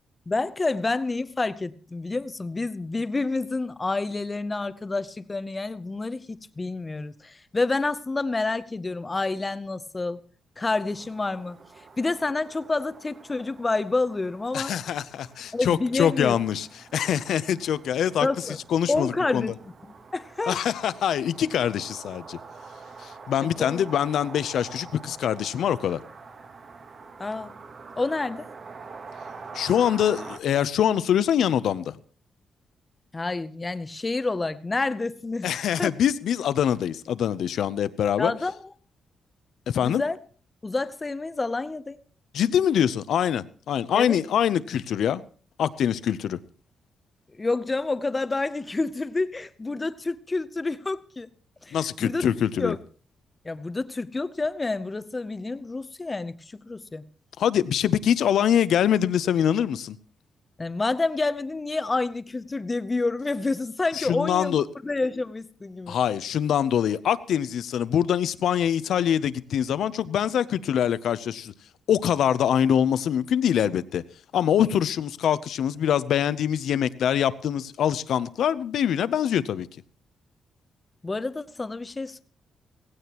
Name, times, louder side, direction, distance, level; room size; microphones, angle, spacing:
voice 1, 0.3-10.2 10.6-11.6 12.0-14.7 15.5-16.4 18.2-18.6 18.9-19.6 19.8-20.6 23.6-23.8 27.2-27.5 28.0-28.5 33.1-35.9 38.2-38.6 39.8-40.2 40.6-42.0 43.9-44.2 47.3-51.3 51.6-52.2 52.6-52.8 53.4-57.0 60.6-66.0 81.0-82.2, left 3 dB, 20° left, 0.7 m, -28 dB
sound 1, 10.7-30.4, right 4 dB, 45° right, 1.2 m, -45 dB
voice 2, 14.5-16.7 16.9-18.3 18.7-19.5 20.5-22.4 23.0-26.0 29.5-32.0 35.4-38.3 39.7-40.0 42.3-45.2 45.6-46.4 51.7-52.8 57.4-60.0 63.9-64.6 65.9-71.5 71.9-74.0 74.3-79.7, left 9 dB, 75° left, 0.7 m, -24 dB
17.5 x 16.0 x 3.0 m
cardioid pair, 130°, 0 cm